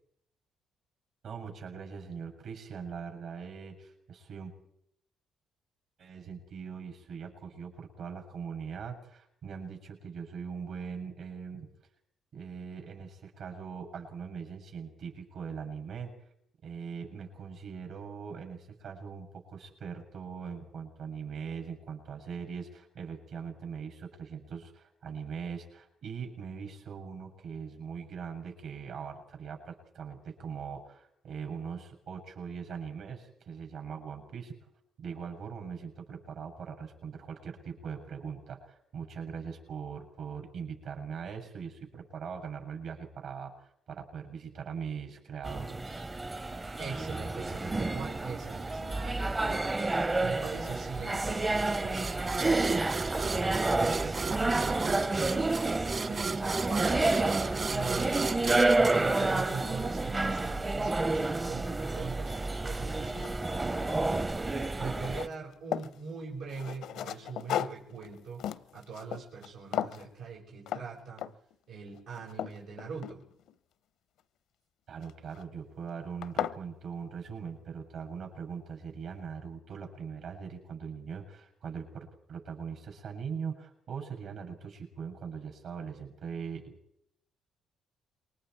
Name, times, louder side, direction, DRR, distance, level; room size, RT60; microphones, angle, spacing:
voice 1, 1.2-4.5 6.0-11.7 12.3-16.1 16.6-34.5 35.0-45.9 53.8-55.1 74.9-86.8, right 6 dB, 70° right, 4 dB, 7.5 m, -41 dB
sound 1, 45.4-65.3, right 2 dB, 20° right, 0.8 m, -29 dB
voice 2, 46.8-52.8 55.8-58.3 58.9-64.3 64.8-71.2 71.7-73.2, right 5 dB, 90° right, -5 dB, 6.1 m, -42 dB
sound 2, 51.5-60.0, right 4 dB, 40° right, 1.4 m, -36 dB
sound 3, 62.3-62.4 62.9-64.3 64.6-66.0 66.5-69.5 69.7-70.1 70.7-70.9 71.2-71.5 72.0-73.5 75.0-75.4 75.9-76.0 76.2-76.6, left 10 dB, 85° left, 0.8 m, -36 dB
28.0 x 23.5 x 4.7 m, 0.75 s
cardioid pair, 90°, 0 cm